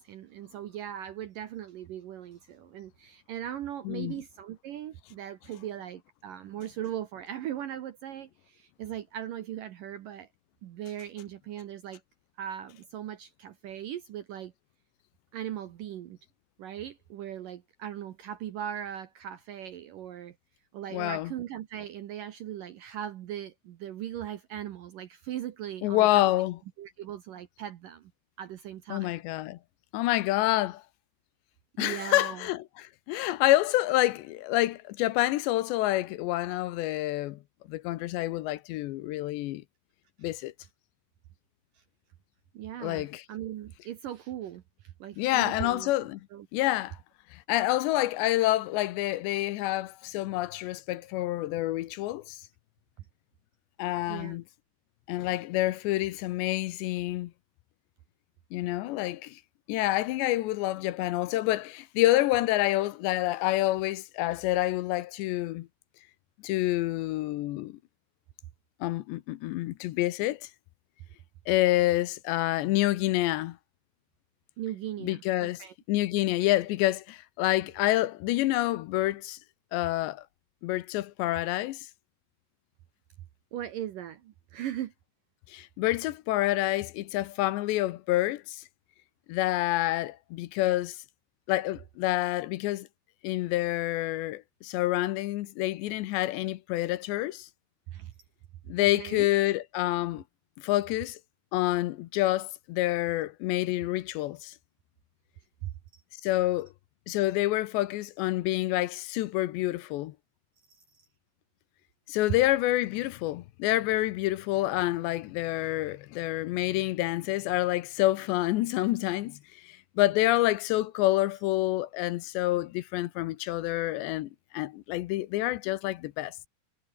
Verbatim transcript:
And and so yeah, I would definitely be willing to. And and I don't know, maybe something that could be like um, more suitable for everyone, I would say, is like, I don't know if you had heard, but there in Japan, there's like um, so much cafes with like animal themed, right? Where like, I don't know, capybara cafe or or like wow. raccoon cafe, and they actually like have the the real life animals like physically on wow. the cafe, you're able to like pet them at the same time. Oh my god. Oh my god. Yeah. I also like like Japan is also like one of the the countries I would like to really visit. Yeah. Like I mean, it's so cool. Like yeah, and also yeah. And also like I love like they they have so much respect for their rituals. And yeah. and like their food is amazing. You know, like yeah, I think I would love Japan also. But the other one that I al- that I always uh, said I would like to to um mm, mm, mm, to visit is uh, New Guinea. New Guinea. Because okay. New Guinea, yes, because like I do you know birds uh birds of paradise? What is that? Birds of paradise, it's a family of birds that because like uh, that because in their surroundings they didn't had any predators, they okay. could um, focus on just their mating rituals. So so they were focused on being like super beautiful. So they are very beautiful. They are very beautiful, and like their their mating dances are like so fun sometimes, but they are like so colorful and so different from each other, and and like they, they are just like the best.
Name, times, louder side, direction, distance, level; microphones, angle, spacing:
voice 1, 0.0-10.3 10.6-12.0 12.4-14.5 15.3-16.2 16.6-20.4 20.7-26.3 26.8-28.1 28.4-29.1 31.8-32.4 42.5-44.6 45.0-45.9 46.3-46.5 54.1-54.4 74.6-75.7 83.5-84.9 97.9-98.1 98.8-99.3 105.6-106.0 110.7-111.1, right 11 dB, 70° right, 2.2 m, -39 dB
voice 2, 3.9-4.2 20.9-21.3 25.8-26.6 28.9-29.6 29.9-30.8 31.8-37.4 37.7-39.6 40.2-40.5 42.8-43.2 45.2-46.2 46.5-47.0 47.3-52.4 53.8-54.4 55.1-57.3 58.5-59.4 59.7-65.7 66.4-67.8 68.8-70.4 71.5-73.6 75.0-79.4 79.7-80.2 80.6-81.9 85.5-88.6 89.3-91.0 91.5-92.9 93.2-97.5 98.7-100.2 100.6-101.2 101.5-104.5 106.2-106.7 107.1-110.1 112.1-119.4 119.6-126.5, left 16 dB, 75° left, 3.0 m, -28 dB
omnidirectional pair, 5.2 m